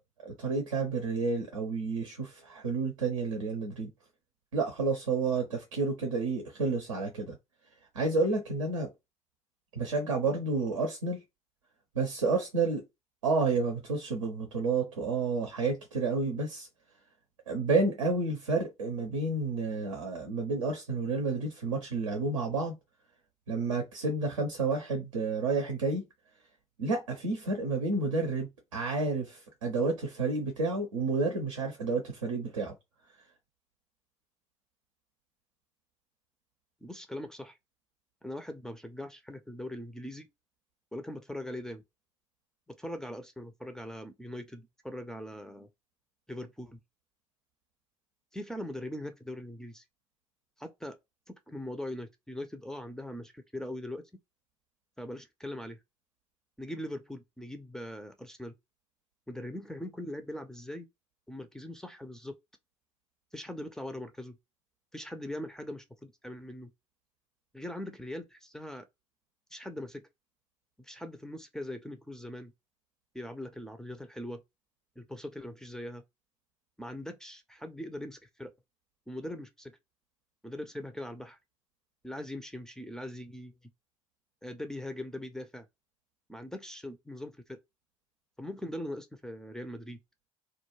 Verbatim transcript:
طريقة لعب الريال أو يشوف حلول تانية لريال مدريد، لأ خلاص هو تفكيره كده إيه، خلص على كده. عايز أقول لك إن أنا باشجّع برضه أرسنال، بس أرسنال آه، هي ما بتفوزش بالبطولات وآه حاجات كتيرة أوي، بس بان أوي الفرق ما بين آه، ما بين أرسنال وريال مدريد في الماتش اللي لعبوه مع بعض، لمّا كسبنا خمسة واحد رايح جاي. لأ، في فرق ما بين مدرب عارف أدوات الفريق بتاعه، ومدرب مش عارف أدوات الفريق بتاعه. بُص كلامك صح، أنا واحد ما باشجّعش حاجة في الدوري الإنجليزي ولكن باتفرّج عليه دايمًا، باتفرّج على أرسنال، باتفرّج على يونايتد، باتفرّج على ليفربول، في فعلًا مدربين هناك في الدوري الإنجليزي، حتى فكك من موضوع يونايتد، يونايتد آه عندها مشاكل كبيرة أوي دلوقتي، فبلاش نتكلّم عليها، نجيب ليفربول، نجيب آه، أرسنال، مدربين فاهمين كل لعيب بيلعب إزاي ومركزينه صح بالضبط، ما فيش حد بيطلع برّه مركزه، ما فيش حد بيعمل حاجة مش المفروض تتعمل منّه، غير عندك الريال تحسّها ما فيش حد ماسكها، ما فيش حد في النُص كده زي توني كروس زمان، يلعب لك العرضيات الحلوة، الباصات اللي ما فيش زيّها، ما عندكش حد يقدر يمسك الفرقة، والمدرب مش ماسكها، المدرب سايبها كده على البحر، اللي عايز يمشي يمشي، اللي عايز ييجي ييجي، آآ ده بيهاجم، ده بيدافع، ما عندكش نظام في الفرقة، فممكن ده اللي ناقصنا في ريال مدريد.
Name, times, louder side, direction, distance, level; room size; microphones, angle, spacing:
voice 1, 0.2-3.9 4.5-7.4 7.9-8.9 9.8-11.2 11.9-12.8 13.2-16.7 17.5-22.8 23.5-26.0 26.8-32.7, right 3 dB, 80° right, 0.6 m, -30 dB
voice 2, 36.8-37.6 38.2-40.3 40.9-41.8 42.7-45.7 46.3-46.8 48.3-49.8 50.6-51.0 51.3-54.1 55.0-55.8 56.6-58.5 59.3-60.9 61.3-62.4 63.3-64.4 64.9-66.7 67.5-68.9 69.5-70.1 70.8-72.5 73.1-74.4 75.0-76.0 76.8-78.5 79.1-79.8 80.4-81.4 82.0-83.5 84.4-85.7 86.3-87.6 88.4-90.0, left 1 dB, 5° left, 0.4 m, -41 dB
2.2 x 2.2 x 3.0 m
figure-of-eight pair, 55°, 16 cm